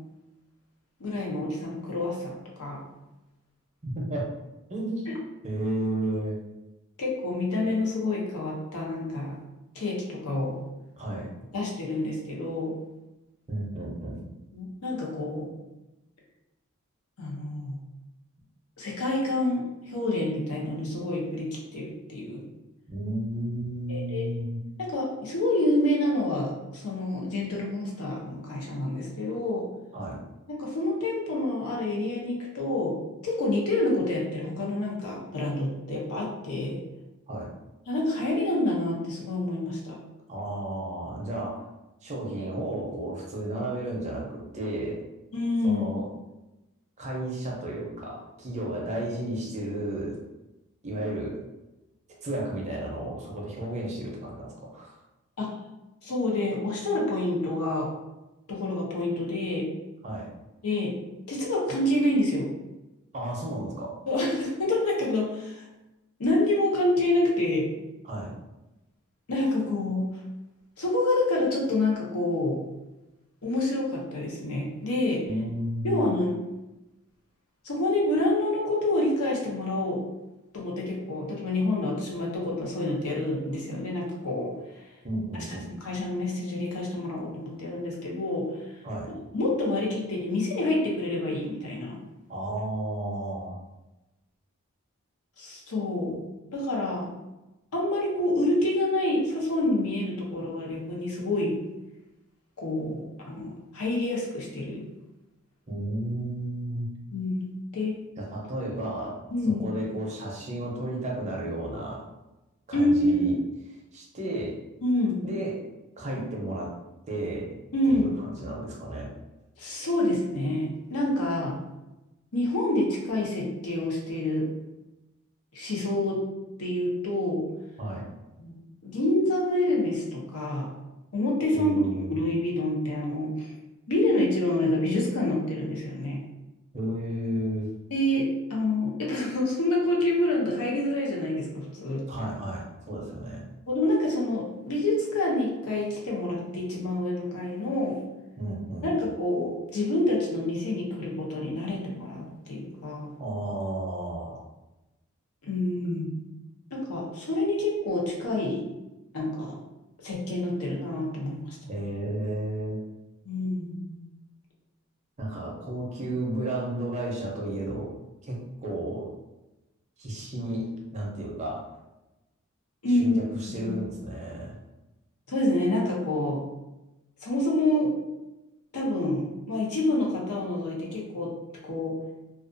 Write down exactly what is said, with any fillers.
ぐらいの大きさのクロワッサンとか、えー、結構見た目のすごい変わったなんかケーキとかをはい。出してるんですけど、うんうんうん。なんかこう、あの、世界観表現みたいのにすごい振り切ってるっていう。うーえで、ん。なんかすごい有名なのは、そのジェントルモンスターの会社なんですけど、はい。なんかその店舗のあるエリアに行くと、結構似たようなことやってる他のなんかブランドってやっぱあって、はい。あ、なんか流行りなんだなってすごい思いました。ああ、じゃあ、商品をこう普通に並べるんじゃなくて、うん。その会社というか、企業が大事にしてる、いわゆる哲学みたいなのをそこで表現してるって感じなんですか？あ、そうで、おっしゃるポイントが、ところがポイントで、はい。で、哲学関係ないんですよ。ああ、そうなんですか。そう本当なんかあの、何にも関係なくて、はい。なんかこう、そこがだからちょっとなんかこう、面白かったですね。で、うーん。要はあの、そこでブランドのことを理解してもらおうと思って結構、例えば日本で私もやったことはそういうのってやるんですよね。なんかこう、うんうんうん。私たちの会社のメッセージを理解してもらおうと思ってやるんですけど、はい。もっと割り切っていて、店に入ってくれればいいみたいな。ああ、そう。だから、あんまりこう、売る気がないさそうに見えるところが逆にすごい、こう、あの、入りやすくしてる。うーん。うん。で、じゃあ、例えば、そうん、こでこう写真を撮りたくなるようなう感じん、にして、うん、で、書いてもらってっていううん。感じなんですかね。そうですね。なんか、日本で近い設計をしている思想っていうと、はい。銀座のエルメスとか、表え参道のルー、イ・ヴィトンってあの、ビルの一番上が美術館になってるんですよね。えー、で、あの、やっぱその、そんな高級ブランド入りづらいじゃないですか、普通。はいはい。そうですよね。でもなんかその、美術館に一回来てもらって一番上の階の、うんうん。なんかこう、自分たちの店に来ることに慣れてもらうっていうか、ああ、うん、なんか、それに結構近い、なんか、設計になってるなと思いました。えー、うん。なんか高級ブランド会社といえど、結構必死に、なんていうか、うん。集客してるんですね。そうですね。なんかこう、そもそも多分、まあ一部の方を除いて結構、こう、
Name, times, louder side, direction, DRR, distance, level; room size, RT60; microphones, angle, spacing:
voice 1, 1.0-2.8 5.1-5.2 7.0-9.4 9.7-10.6 11.5-12.8 14.5-15.5 17.2-17.8 18.8-22.4 23.9-24.2 24.8-29.7 30.5-33.0 33.2-36.8 37.9-40.0 45.3-45.8 55.4-55.5 56.0-57.9 58.5-59.7 60.6-60.9 61.3-62.5 64.1-65.7 66.2-67.7 69.3-70.1 70.8-72.6 73.4-75.2 75.8-76.4 77.6-80.0 80.5-84.5 85.8-88.5 89.1-92.0 95.4-96.2 96.5-97.1 97.7-101.6 102.6-104.8 107.1-108.0 109.3-109.6 112.7-113.4 114.8-115.2 117.7-118.1 119.6-121.6 122.3-124.5 125.5-126.2 126.6-127.5 128.4-128.6 128.8-130.7 131.1-133.5 133.9-136.3 137.9-142.1 143.7-148.0 148.8-153.1 155.4-156.2 156.7-158.6 159.1-159.6 160.0-161.6 163.2-164.0 172.8-173.2 173.6-173.7 175.3-176.4 177.2-177.9 178.7-181.3 181.6-182.0, left 1 dB, 85° left, -2 dB, 0.7 m, -27 dB
voice 2, 3.8-4.3 4.7-5.1 5.4-6.4 11.0-11.3 13.5-14.2 22.9-24.6 29.9-30.2 37.3-37.5 40.3-41.6 42.0-45.0 45.6-46.1 47.0-50.2 50.8-51.4 52.2-55.0 60.0-60.3 63.1-64.0 68.0-68.3 75.3-76.0 85.0-85.7 88.8-89.1 92.3-93.6 105.7-106.9 108.2-109.2 109.5-112.1 112.7-113.4 113.9-114.6 115.2-115.6 116.0-116.7 117.1-117.6 117.9-119.1 127.8-128.1 131.5-132.1 136.7-137.7 142.1-143.4 148.4-148.9 153.2-154.4 161.7-162.8 165.2-167.9 168.2-169.1 170.0-171.7 172.9-174.6, right 1 dB, 30° right, -2 dB, 0.5 m, -33 dB
2.4 x 2.3 x 2.5 m, 1.0 s
head